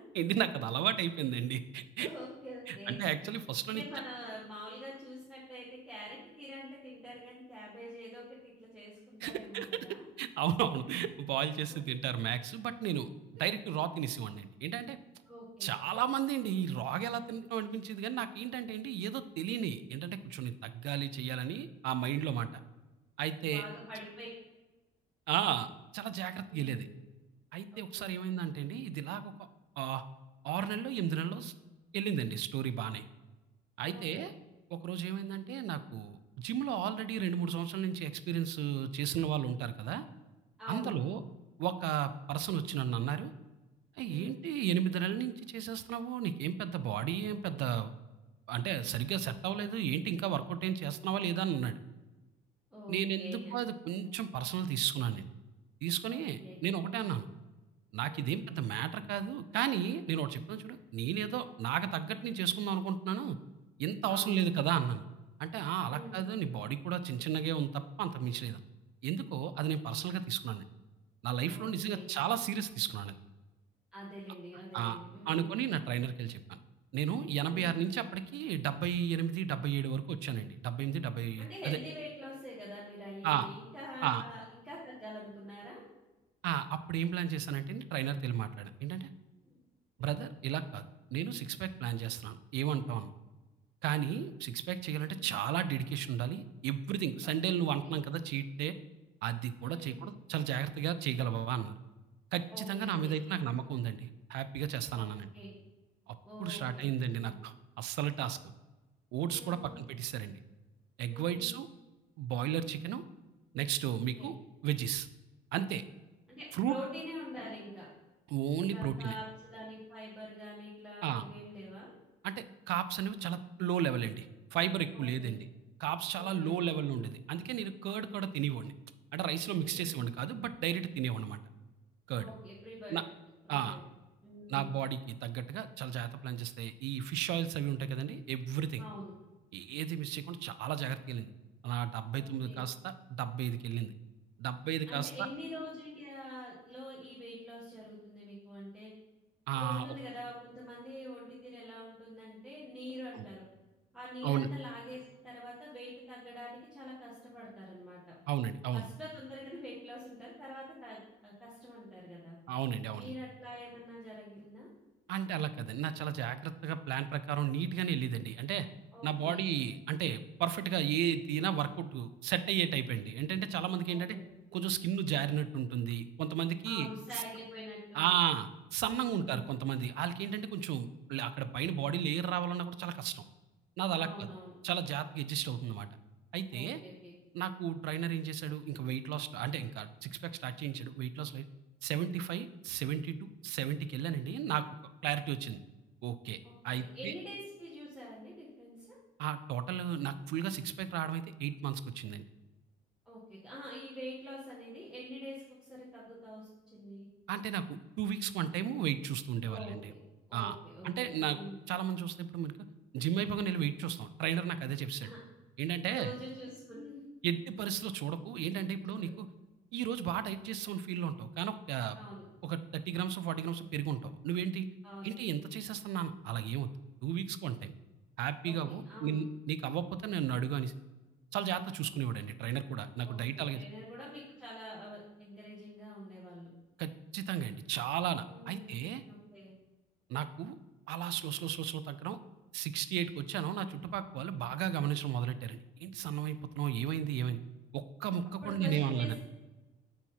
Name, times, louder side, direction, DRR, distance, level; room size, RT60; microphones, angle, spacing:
voice 1, 0.1-2.1 2.7-3.8 9.2-9.7 10.2-13.1 13.3-15.0 15.6-22.5 23.2-23.6 25.3-26.9 27.5-29.3 29.8-30.0 30.4-31.5 31.9-33.0 33.8-34.3 34.7-40.0 40.7-41.2 41.6-43.3 44.0-47.9 48.5-51.8 52.9-55.3 55.8-57.3 57.9-63.4 63.8-65.0 65.4-68.6 69.0-70.7 71.2-73.2 74.7-75.0 75.3-76.6 76.9-81.8 83.2-83.5 84.0-84.2 86.4-89.1 90.0-90.8 91.1-93.1 93.8-98.7 99.2-101.8 102.3-105.3 106.1-108.4 109.1-110.4 111.0-111.7 112.2-113.0 113.5-114.4 114.6-115.1 115.5-115.8 116.5-116.8 118.3-119.2 121.0-121.3 122.2-124.3 124.5-125.5 125.8-128.7 129.1-131.4 132.1-132.3 132.9-133.0 133.5-133.8 134.5-138.8 139.5-141.3 141.6-143.9 144.4-145.1 149.5-149.9 153.1-153.3 154.2-154.5 158.3-158.9 162.5-163.2 165.1-168.7 169.0-174.2 174.5-176.9 177.1-177.2 177.9-183.2 183.8-184.1 184.6-185.9 186.3-186.8 187.3-191.5 191.8-194.7 195.0-195.6 196.0-196.4 196.6-197.1 199.2-202.3 207.3-207.6 208.0-209.9 210.3-210.6 210.8-211.4 211.7-212.5 212.9-215.1 215.6-216.1 217.2-219.3 219.7-222.0 222.4-224.7 225.0-226.7 227.0-227.7 228.2-230.7 231.3-233.6 236.8-239.0 240.1-240.6 240.9-242.2 242.5-247.4 247.7-249.1, right 10 dB, 80° right, 14 dB, 0.4 m, -34 dB
voice 2, 2.0-3.0 3.7-10.1 11.7-12.2 15.3-15.8 23.4-24.3 26.5-27.0 27.7-28.1 33.8-34.3 40.6-41.2 44.1-44.4 52.7-53.6 56.1-56.6 58.1-58.5 64.1-64.4 65.8-66.2 71.5-72.1 73.9-75.5 77.4-77.7 81.4-85.8 89.4-89.6 95.0-95.2 97.2-97.3 97.8-98.0 99.6-100.0 102.5-103.3 104.9-105.1 105.3-105.5 106.2-107.3 109.3-109.8 111.1-111.6 114.2-114.3 116.3-117.9 118.7-121.9 124.9-125.4 126.2-126.8 129.7-130.0 132.2-133.0 133.5-133.8 134.2-134.8 138.8-139.1 142.1-142.6 144.8-148.9 149.5-153.4 153.9-158.0 158.7-162.4 162.9-164.7 168.9-169.5 172.9-173.1 173.9-174.3 176.6-178.0 178.9-179.4 184.0-184.5 186.5-187.1 196.4-199.0 203.0-207.1 209.4-210.0 210.3-211.6 215.0-215.2 215.9-217.3 218.9-219.1 221.9-222.2 224.8-225.2 228.5-229.2 233.0-233.2 233.5-236.5 238.3-238.8 239.0-239.5 248.4-249.1, equal, 5° right, -8 dB, 1.5 m, -46 dB
4.5 x 4.2 x 5.5 m, 1.1 s
cardioid pair, 110°, 17 cm